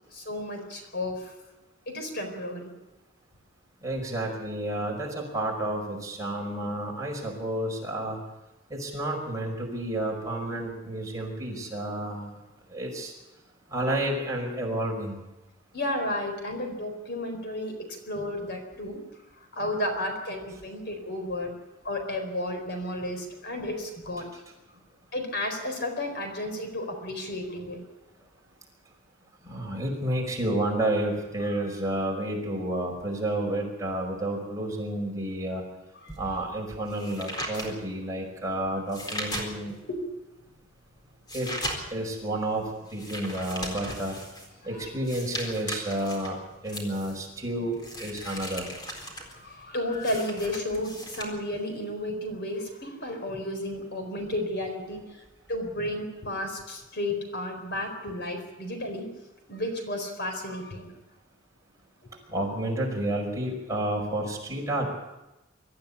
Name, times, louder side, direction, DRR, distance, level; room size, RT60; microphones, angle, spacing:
voice 1, 0.1-1.3 1.9-2.7 15.7-19.0 19.5-21.5 21.8-24.3 25.1-27.8 31.5-31.7 36.0-36.1 39.9-40.0 44.6-44.9 49.3-59.1 59.5-60.9, left 1 dB, 55° left, 4 dB, 4.4 m, -33 dB
voice 2, 3.8-8.2 8.7-12.4 12.7-13.1 13.7-15.2 29.4-35.6 36.2-39.8 41.3-41.5 41.9-42.6 42.9-44.2 44.6-46.4 46.6-48.7 62.3-64.9, right 1 dB, 15° right, -1 dB, 5.4 m, -30 dB
sound 1, 36.1-39.9 40.4-51.2, equal, 20° left, 4.2 m, -38 dB
23.5 x 14.0 x 8.4 m, 0.99 s
head